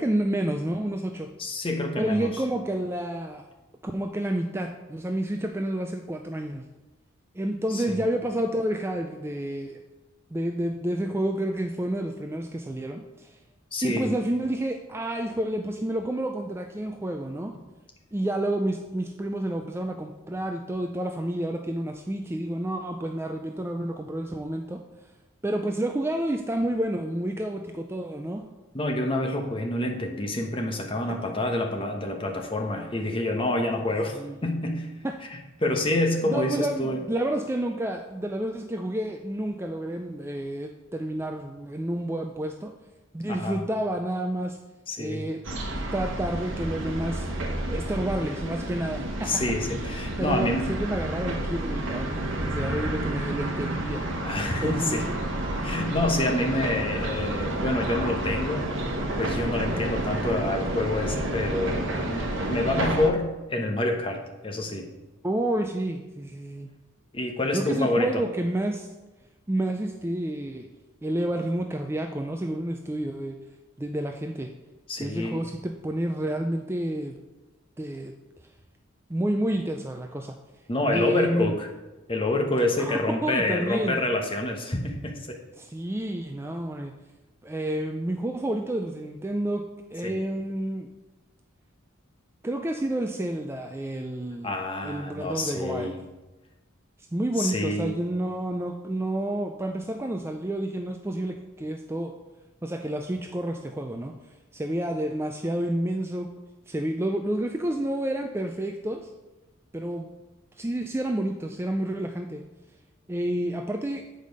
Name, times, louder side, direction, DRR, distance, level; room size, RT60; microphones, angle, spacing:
voice 1, 0.0-1.3 2.0-3.4 3.8-6.6 7.3-9.8 10.3-13.4 13.8-17.5 18.1-24.8 25.4-28.5 34.2-34.4 35.0-35.1 36.2-42.7 43.1-44.6 45.0-47.3 47.7-49.4 50.2-54.0 54.6-55.0 65.2-66.7 67.5-68.9 69.5-70.7 71.0-73.4 73.8-74.5 75.0-77.1 77.8-78.1 79.1-80.4 80.9-81.5 82.8-84.0 85.6-86.9 87.4-89.7 89.9-90.9 92.4-94.5 94.8-95.9 97.1-102.1 102.6-104.1 104.5-106.3 106.7-109.0 109.7-110.1 110.6-112.4 113.1-114.0, right 1 dB, 10° right, 4 dB, 0.4 m, -29 dB
voice 2, 1.4-2.3 7.7-8.0 13.7-14.1 28.7-34.9 35.3-37.0 43.3-43.6 44.9-45.3 49.2-50.7 54.2-55.1 55.6-58.9 59.2-64.9 67.1-68.2 74.9-75.4 80.7-81.7 82.1-85.4 90.0-90.2 94.4-96.0 97.4-97.9, left 1 dB, 25° left, 2 dB, 1.0 m, -27 dB
sound 1, 45.4-63.1, right 1 dB, 60° right, 1.1 m, -30 dB
8.4 x 5.1 x 5.3 m, 1.1 s
head